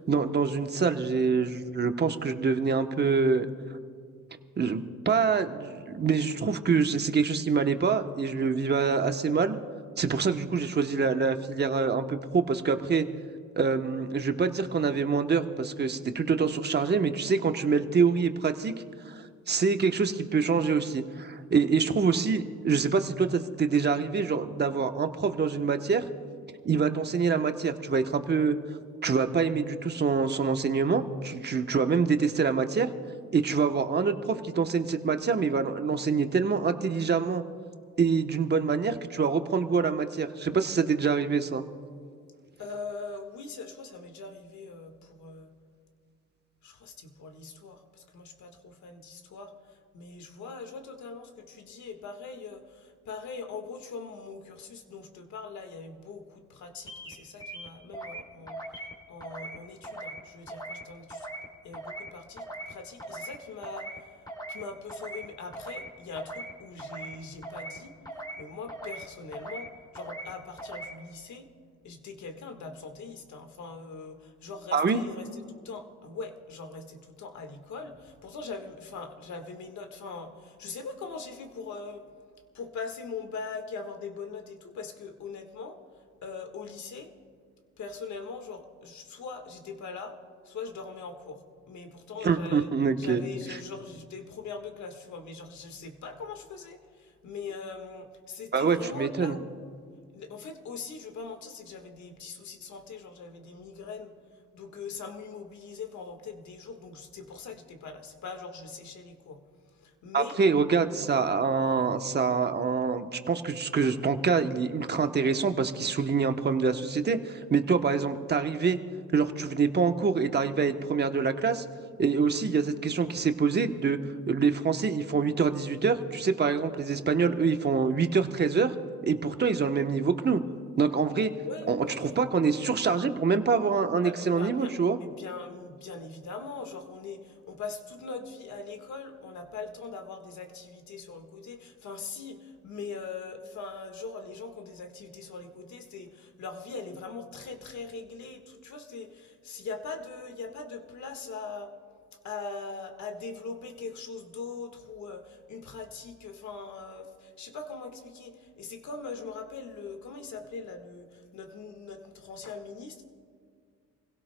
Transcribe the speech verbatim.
Dans, dans une salle, j'ai, je pense que je devenais un peu, je- pas, mais je trouve que c'est c'est quelque chose qui m'allait pas et je le vivais assez mal. C'est pour ça que du coup j'ai choisi la, la filière euh, un peu pro parce qu'après, euh, je vais pas dire qu'on avait moins d'heures parce que c'était tout autant surchargé, mais tu sais quand tu mêles théorie et pratique, c'est quelque chose qui peut changer aussi. Et, et je trouve aussi, je sais pas si toi ça t'est déjà arrivé, genre d'avoir un prof dans une matière, il va t'enseigner la matière, tu vas être un peu, tu vas pas aimer du tout son, son enseignement, tu, tu- tu vas même détester la matière, et tu vas avoir un autre prof qui t'enseigne cette matière, mais il va l'enseigner tellement intelligemment et d'une bonne manière que tu vas reprendre goût à la matière. Je sais pas si ça t'est déjà arrivé ça. Euh, oui, ça- je crois que ça m'est déjà arrivé euh, pour, euh, je crois que c'était pour l'histoire, parce que moi je suis pas trop fan d'histoire, mais je vois, je vois totalement ce que tu dis, et pareil, euh, pareil, en gros, tu vois, mon, mon cursus dont je te parle, là, il y avait beaucoup de pratiques, et c'est ça qui m'a, même en, en, en- en études, hein, je veux dire, quand j'étais en études, il y avait beaucoup de parties, pratiques, et c'est ça qui m'a, qui m'a un peu sauvé. Mais après, il y a un truc où j'ai, j'ai pas dit, mais moi, personnellement, genre, à partir du lycée, j'étais quelqu'un d'absentéiste, hein. Enfin, euh, genre Ah oui? rester, rester tout le temps, ouais, genre rester tout le temps à l'école. Pourtant, j'avais, enfin, j'avais mes notes. Enfin, je sais pas comment j'ai fait pour, euh, pour passer mon bac et avoir des bonnes notes et tout, parce que honnêtement, euh, au lycée, personnellement, genre, soit j'étais pas là, soit je dormais en cours. Mais pourtant, j'a- Ok. j'avais, genre, j'étais première de classe, tu vois. Mais genre, je sais pas comment je faisais. Mais euh, Bah c'était ouais, tu vraiment là. m'étonnes. En fait, aussi, je vais pas mentir, c'est que j'avais des petits soucis de santé, genre j'avais des migraines. Donc euh, ça m'immobilisait pendant peut-être des jours. Donc c'est pour ça que j'étais pas là. C'est pas genre je séchais les cours. Mais Après, regarde, ça a un, ça a un- je pense que, ce que ton cas, il est ultra intéressant parce qu'il souligne un problème de la société. Mais toi, par exemple, t'arrivais, genre, tu venais pas en cours et t'arrivais à être première de la classe. Et aussi, il y a cette question qui s'est posée de les Français, ils font huit heures dix-huit heures. Tu sais, par exemple, les Espagnols, eux, ils font huit heures treize heures. Et pourtant, ils ont le même niveau que nous. Donc, en vrai, ouais, on- tu trouves pas qu'on est surchargé pour même pas avoir un, un bah, excellent bah niveau, bien, tu vois? mais bien, bien évidemment, genre on est, on passe toute notre vie à l'école, on n'a pas le temps d'avoir des activités sur le côté. Enfin si, mais euh, enfin genre les gens qui ont des activités sur les côtés, c'est leur vie, elle est vraiment très très réglée. et Tout, tu vois, c'est, s'il n'y a pas de, il y a pas de place à à, à développer quelque chose d'autre ou euh, une pratique, enfin, euh, je sais pas comment expliquer. Et c'est comme, euh, je me rappelle, le, comment il s'appelait là, le, notre, notre ancien ministre.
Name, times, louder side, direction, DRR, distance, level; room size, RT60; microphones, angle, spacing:
voice 1, 0.0-3.5 4.6-9.6 10.0-13.1 13.6-18.7 19.0-26.1 26.6-28.5 29.0-32.9 33.3-37.4 38.0-41.6 74.7-75.0 92.2-93.2 98.5-99.4 110.1-118.8 119.1-121.6 122.0-124.0 124.3-128.7 129.0-130.4 130.8-131.3 131.7-135.0, right 5 dB, 35° right, 7 dB, 0.9 m, -26 dB
voice 2, 42.6-45.6 46.6-58.6 59.1-61.3 61.6-64.1 64.5-67.9 68.4-71.5 71.8-75.3 75.6-82.1 82.5-85.8 86.2-87.1 87.8-90.2 90.4-92.7 93.0-99.7 100.1-104.1 104.5-109.4 109.8-110.4 131.4-132.2 134.0-151.8 152.2-163.0, left 4 dB, 70° left, 6 dB, 1.6 m, -41 dB
sound 1, 56.9-57.1 57.4-58.2 58.5-58.9 59.2-59.6 59.8-60.2 60.5-60.8 61.1-61.5 61.7-62.1 62.4-62.7 63.0-63.4 63.6-64.0 64.3-64.6 64.9-65.3 65.5-65.9 66.2-66.5 66.8-67.1 67.4-67.8 68.1-68.4 68.7-69.0 69.3-69.7 69.9-70.3 70.6-70.9, right 1 dB, 15° left, 3.1 m, -40 dB
28.0 x 16.5 x 2.2 m, 2.1 s
cardioid pair, 90°, 30 cm